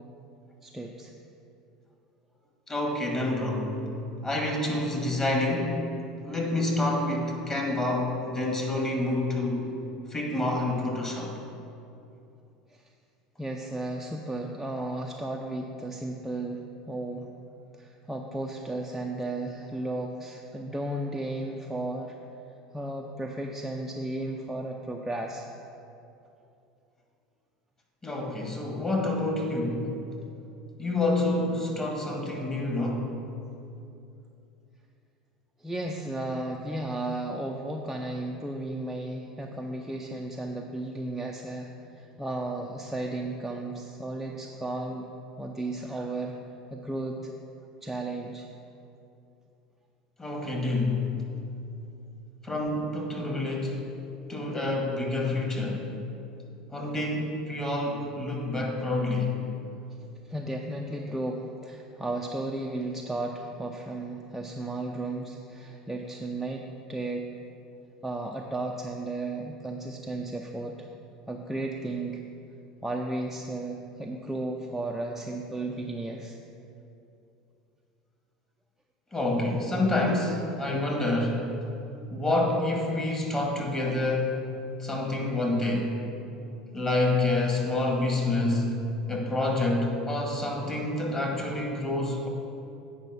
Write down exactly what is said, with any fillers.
steps. Okay, done, bro. I will choose designing. Let me start with Canva, then slowly move to Figma and Photoshop. Yes, uh, super. Uh, start with the simple oh, uh, posters and uh, logs. Don't aim for uh, perfection, aim for uh, progress. Okay, so what about you? You also start something new, no? Yes, uh, yeah, of work on uh, improving my uh, communications and the building as a uh, side income. So let's call uh, this our uh, growth challenge. Okay, deal. From Puttur village to a bigger future. One day we all look back proudly. Uh, definitely, bro. Our story will start uh, from uh, small rooms. Let's unite take uh, a talks and a consistent effort. A great thing always uh, grow for a simple beginners. Okay, sometimes I wonder what if we start together something one day, like a small business, a project, or something that actually grows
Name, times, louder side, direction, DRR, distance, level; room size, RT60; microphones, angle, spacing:
voice 1, 0.6-1.1 12.7-12.8 13.4-17.3 17.7-22.2 22.7-25.5 35.6-45.1 45.4-46.4 46.7-47.3 47.8-48.5 60.2-67.3 68.0-70.9 71.3-72.2 72.8-76.4, right 2 dB, 5° right, 0 dB, 0.7 m, -34 dB
voice 2, 2.7-3.8 4.2-5.8 6.2-9.7 10.1-11.4 28.0-29.9 30.8-33.1 50.2-51.0 52.4-53.8 54.3-55.9 56.7-59.4 79.1-81.4 82.1-84.3 84.8-86.0 86.7-88.8 89.1-92.3, left 2 dB, 20° left, 0 dB, 2.3 m, -28 dB
8.8 x 5.6 x 6.8 m, 2.7 s
hypercardioid pair, 85°, 3 cm